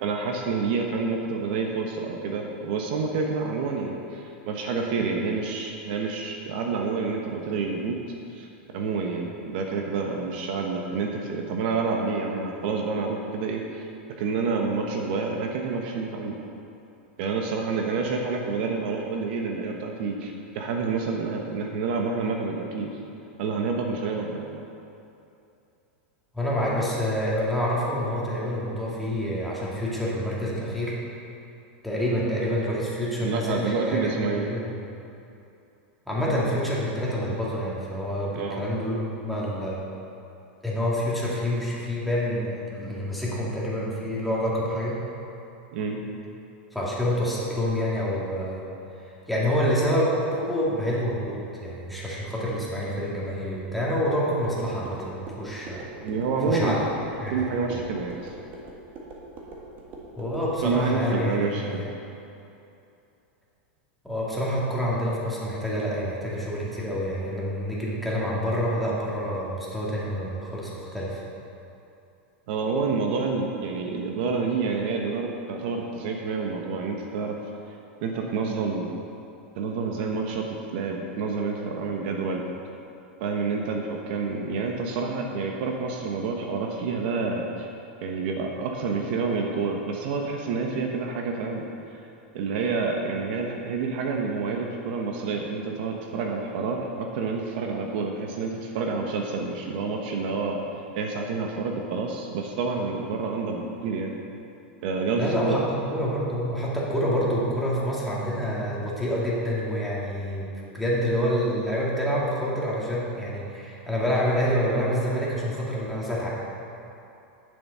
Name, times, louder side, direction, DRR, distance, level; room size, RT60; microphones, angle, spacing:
voice 1, 0.0-8.0 8.3-8.5 8.7-13.9 14.2-16.4 17.2-22.9 23.4-24.4 33.2-34.5 38.3-38.7 45.7-46.0 56.0-56.8 57.3-58.3 60.6-61.9 72.5-77.3 78.0-79.0 79.6-82.4 83.2-87.7 88.0-91.7 92.3-100.6 100.9-104.2 104.8-105.6, right 4 dB, 60° right, 1 dB, 1.2 m, -28 dB
voice 2, 26.3-31.0 31.8-34.1 34.4-34.6 36.1-39.8 40.6-45.0 46.7-48.6 49.3-55.8 56.4-56.8 57.2-57.4 57.7-57.8 60.2-61.9 64.0-71.2 105.2-110.5 110.7-116.3, equal, ahead, -7 dB, 2.3 m, -27 dB
sound 1, 54.4-60.9, right 2 dB, 35° right, 1.8 m, -42 dB
10.0 x 7.4 x 5.6 m, 2.7 s
supercardioid pair, 135°, 6 cm